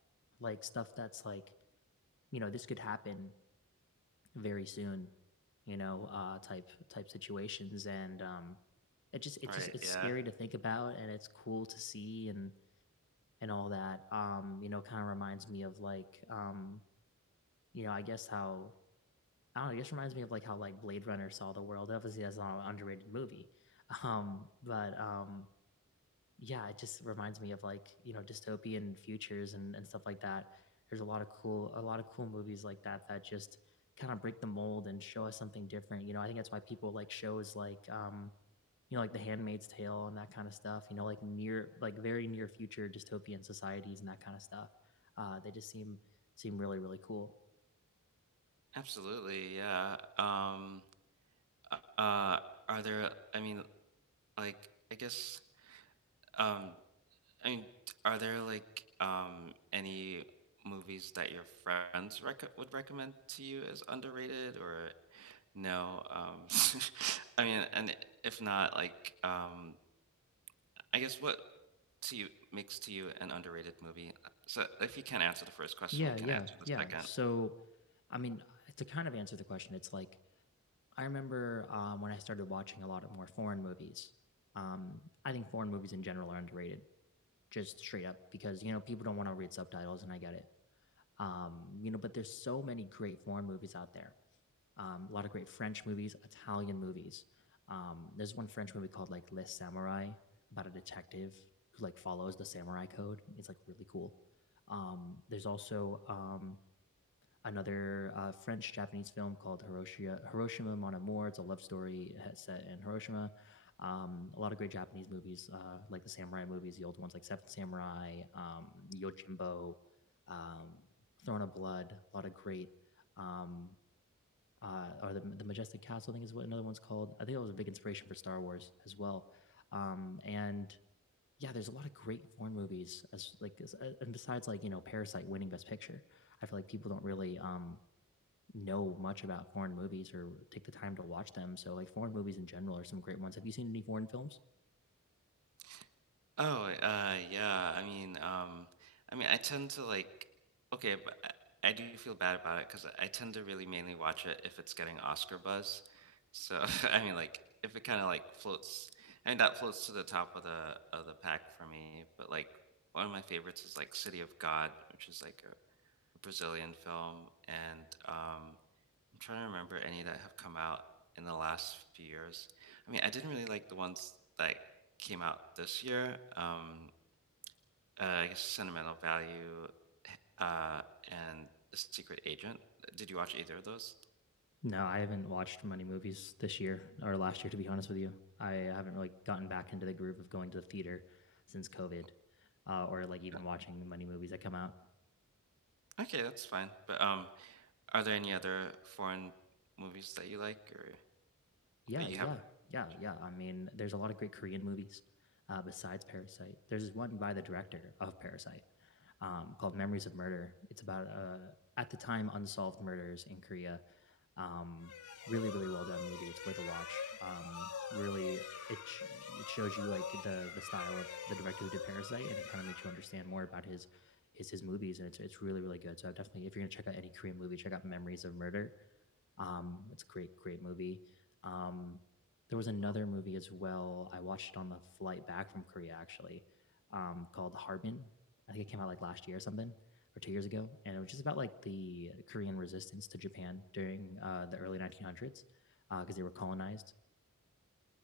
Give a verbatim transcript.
like stuff that's like, you know, this could happen very soon, you know, uh, type type situations, and um, it just it just Right. it's Yeah. scary to think about, and it's cool to see, and and all that. Um, you know, kind of reminds me of like, um, you know, I guess how I don't know, it just reminds me of like how like Blade Runner saw the world. Obviously, that's not an underrated movie, um, but um, yeah, it just reminds me of like, you know, dystopian futures and, and stuff like that. There's a lot of cool, a lot of cool movies like that that just kind of break the mold and show us something different. You know, I think that's why people like shows like, um, you know, like The Handmaid's Tale and that kind of stuff. You know, like near, like very near future dystopian societies and that kind of stuff. Uh, they just seem seem really really cool. Absolutely, yeah. Um, uh, uh, are there, I mean, like, I guess, um, I mean, t- are there like um any movies that your friends rec would recommend to you as underrated or no? Um, I mean, and if not, like, um, I guess what to you makes to you an underrated movie? Uh, So if you can't answer the first question, you Yeah, can yeah, answer the yeah. second. So, I mean, to kind of answer the question, it's like I remember um, when I started watching a lot of more foreign movies. Um, I think foreign movies in general are underrated, just straight up, because you know people don't want to read subtitles, and I get it. Um, you know, but there's so many great foreign movies out there. Um, a lot of great French movies, Italian movies. Um, there's one French movie called like Les Samurai about a detective who like follows the samurai code. It's like really cool. Um, there's also um, another uh, French Japanese film called Hiroshima, Hiroshima Mon Amour. It's a love story set in Hiroshima. Um, a lot of great Japanese movies, uh, like the samurai movies, the old ones like Seven Samurai, um, Yojimbo, um, Throne of Blood. A lot of great. Um, uh, or the, the Majestic Castle, I think is what another one's called. I think it was a big inspiration for Star Wars as well. Um, and yeah, there's a lot of great foreign movies as like as, uh, and besides like you know Parasite winning Best Picture, I feel like people don't really um, know much about foreign movies or take the time to watch them. So like foreign movies in general are some great ones. Have you seen any foreign films? Oh, uh, yeah. I mean, um, I mean, I tend to like, okay, but I, I do feel bad about it because I tend to really mainly watch it if it's getting Oscar buzz. So, I mean, like, if it kind of like floats, and that floats to the top of the of the pack for me. But like, one of my favorites is like City of God, which is like a, a Brazilian film, and um, I'm trying to remember any that have come out in the last few years. I mean, I didn't really like the ones that came out this year. Um, uh, I guess Sentimental Value uh, and The Secret Agent. Did you watch either of those? No, I haven't watched many movies this year or last year, to be honest with you. I haven't really gotten back into the groove of going to the theater since COVID, uh, or like even watching many movies that come out. Okay, that's fine. But um, are there any other foreign movies that you like, or that Yeah, you have? yeah, yeah, yeah. I mean, there's a lot of great Korean movies uh, besides Parasite. There's this one by the director of Parasite um, called Memories of Murder. It's about uh, at the time unsolved murders in Korea. Um, really, really well done movie. It's worth a watch. Um, really, it sh- it shows you like the the style of the director who did Parasite, and it kind of makes you understand more about his his his movies, and it's it's really really good. So definitely, if you're gonna check out any Korean movie, check out Memories of Murder. Um, it's a great, great movie. Um, there was another movie as well. I watched it on the flight back from Korea, actually, um, called Harbin. I think it came out like last year or something, or two years ago, and it was just about like the Korean resistance to Japan during uh, the early nineteen hundreds because they were colonized.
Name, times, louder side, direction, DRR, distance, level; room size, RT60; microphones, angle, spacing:
voice 1, 0.4-1.4 2.3-3.3 4.3-5.1 5.7-8.6 9.1-12.5 13.4-16.8 17.7-18.7 19.5-23.4 23.7-25.5 26.4-30.6 30.9-33.5 34.0-38.3 38.9-44.7 45.2-46.0 46.4-47.3 75.9-77.5 78.1-80.1 80.9-84.1 84.5-86.8 87.5-90.5 91.2-94.1 94.8-97.2 97.7-100.2 100.5-101.4 101.7-104.1 104.7-106.6 107.4-119.7 120.3-120.9 121.2-122.7 123.2-123.7 124.6-129.2 129.5-130.8 131.4-137.8 138.5-144.4 184.6-192.1 192.7-194.7 201.9-202.4 202.7-205.0 205.5-213.8 214.1-214.9 215.3-218.4 218.7-228.7 229.4-231.0 231.4-232.0 232.5-236.4 236.9-238.1 238.5-239.7 240.2-245.4 245.9-246.9, left 3 dB, 55° left, 14 dB, 1.3 m, -42 dB
voice 2, 9.4-10.1 48.7-50.8 51.7-52.4 52.7-53.6 54.4-54.5 55.0-55.9 56.3-56.7 57.4-57.7 58.0-58.6 59.0-60.2 60.6-68.0 68.2-68.9 69.2-69.7 70.9-71.4 72.0-74.1 74.5-76.4 76.9-77.1 145.6-145.9 146.4-150.1 150.8-151.3 151.6-157.3 157.6-162.4 162.9-164.7 165.0-165.5 166.2-168.6 169.2-170.8 171.1-174.1 174.4-174.6 175.0-176.9 178.0-179.7 180.0-182.6 182.9-183.9 196.0-199.3 199.8-201.0 202.0-202.3, right 6 dB, 80° right, 12 dB, 1.5 m, -39 dB
sound 1, 214.8-223.6, left 7 dB, 90° left, 0.8 m, -45 dB
29.0 x 27.5 x 5.2 m, 0.85 s
head